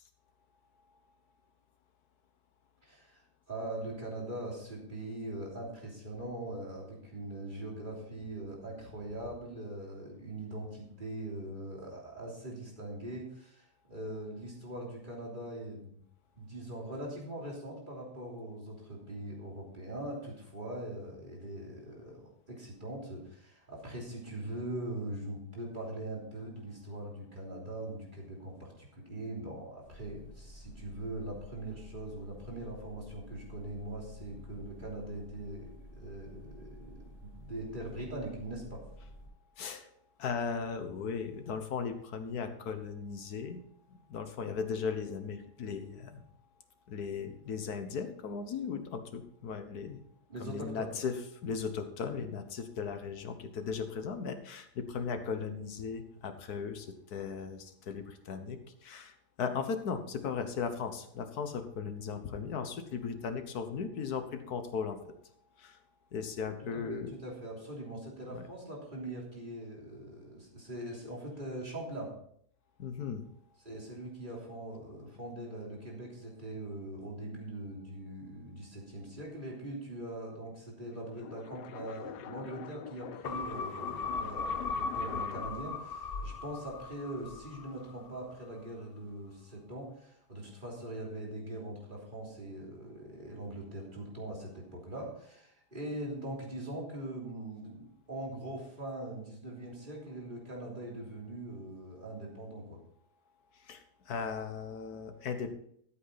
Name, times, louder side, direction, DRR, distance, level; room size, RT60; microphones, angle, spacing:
voice 1, 2.8-3.2 3.5-16.0 16.3-38.8 50.3-50.9 66.7-72.1 73.6-102.8, right 1 dB, 30° right, -3 dB, 3.4 m, -42 dB
sound 1, 29.8-39.3, equal, 20° left, 4.0 m, -51 dB
voice 2, 39.6-39.9 40.2-43.6 43.9-46.2 46.9-50.0 50.4-65.1 65.6-65.8 66.1-67.1 68.3-68.5 72.8-73.2 103.5-105.5, left 6 dB, 75° left, 8 dB, 1.6 m, -37 dB
sound 2, 80.8-85.7, left 11 dB, 90° left, 1.2 m, -46 dB
sound 3, 83.2-87.9 88.3-88.4, left 4 dB, 50° left, 0.7 m, -37 dB
13.0 x 8.2 x 4.1 m, 0.68 s
omnidirectional pair, 1.7 m